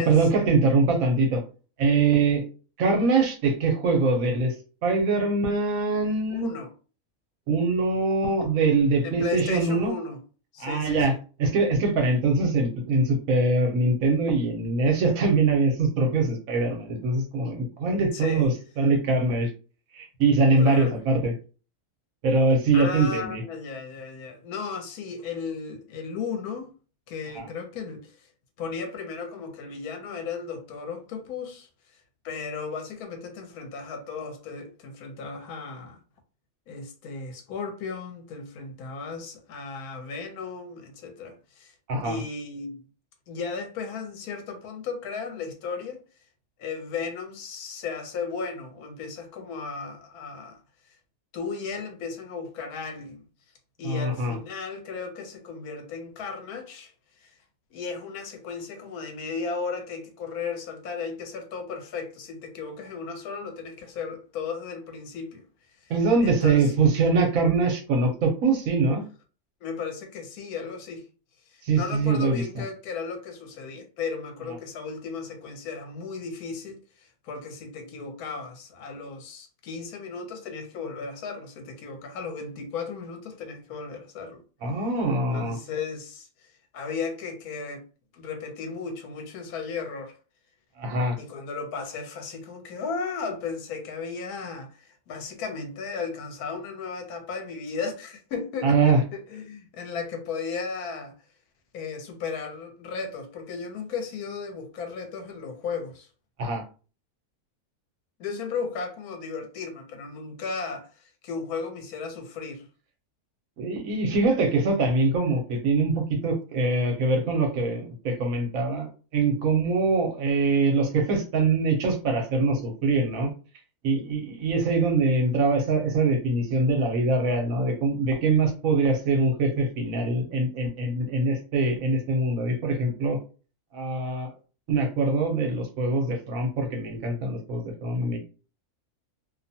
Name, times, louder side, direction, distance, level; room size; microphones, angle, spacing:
voice 1, 0.0-1.4 1.8-2.4 2.8-4.5 4.8-6.5 7.5-9.9 10.6-11.1 11.4-19.5 19.9-21.3 22.2-23.4 27.4-27.5 41.9-42.2 53.8-54.4 65.9-69.0 71.6-72.6 84.6-85.6 90.8-91.2 98.6-99.0 106.4-106.6 113.6-123.3 123.8-133.2 133.7-134.3 134.7-138.2, right 3 dB, 70° right, 1.1 m, -23 dB
voice 2, 6.3-6.7 9.0-10.2 10.5-11.2 18.1-18.5 20.6-20.9 22.7-26.7 27.1-28.1 28.6-31.7 32.2-36.0 36.7-41.7 42.0-42.8 43.3-46.0 46.6-50.6 51.3-53.2 53.8-56.9 57.2-57.3 57.7-65.4 65.8-65.9 66.2-66.7 69.6-71.1 71.5-84.4 85.3-86.3 86.7-87.8 88.1-90.1 91.2-101.1 101.7-106.1 108.2-112.7, left 5 dB, 80° left, 1.1 m, -35 dB
2.7 x 2.1 x 2.6 m
omnidirectional pair, 1.6 m